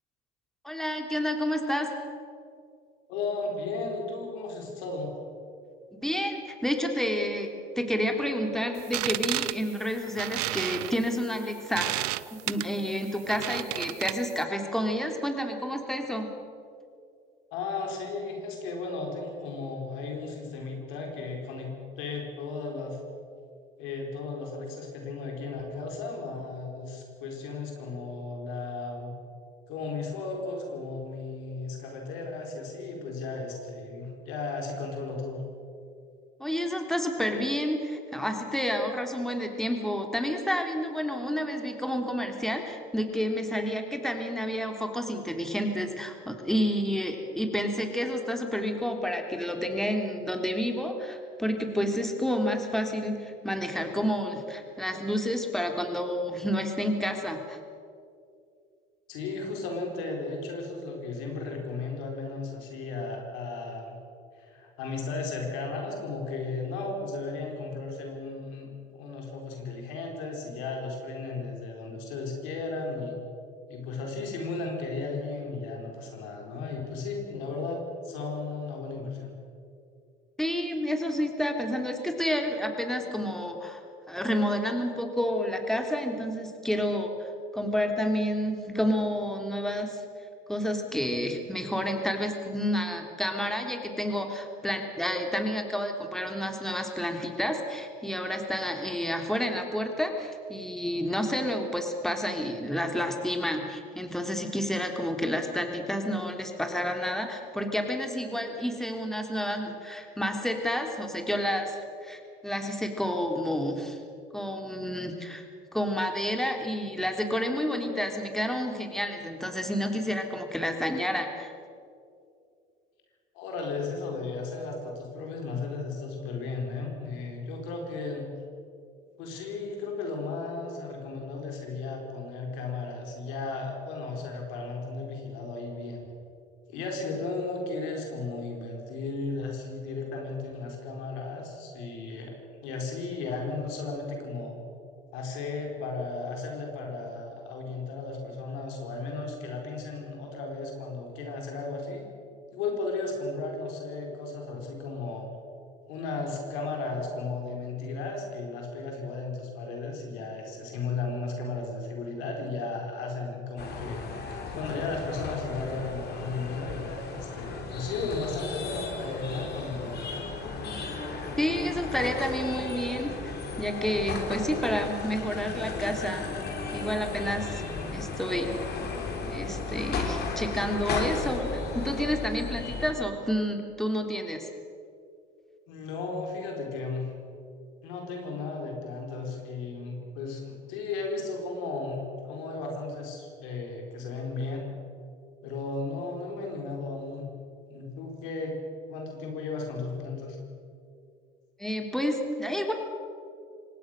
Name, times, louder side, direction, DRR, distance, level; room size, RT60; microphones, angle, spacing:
voice 1, 0.6-1.9 6.0-16.3 36.4-57.6 80.4-83.8 84.1-87.3 87.5-90.0 90.5-111.8 112.0-114.0 114.3-115.4 115.7-121.5 170.7-170.8 171.4-176.3 176.7-177.6 177.9-178.5 179.3-184.5 201.6-202.7, equal, ahead, 3 dB, 3.4 m, -30 dB
voice 2, 3.1-5.1 17.5-21.7 22.0-23.0 23.8-29.1 29.7-35.4 59.1-64.0 64.4-73.2 73.7-79.4 123.3-128.2 129.2-136.0 136.7-142.3 142.6-144.5 145.1-152.0 152.5-155.3 155.9-170.0 185.7-187.1 187.8-194.7 195.4-197.3 197.7-198.6 198.9-200.4, left 3 dB, 80° left, 1 dB, 4.8 m, -35 dB
chair sqeaking, 8.8-14.4, right 21 dB, 90° right, 0.5 m, -33 dB
sound 1, 163.6-182.9, left 4 dB, 55° left, 4.3 m, -35 dB
25.0 x 19.0 x 6.6 m, 2.4 s
supercardioid pair, 75°, 19 cm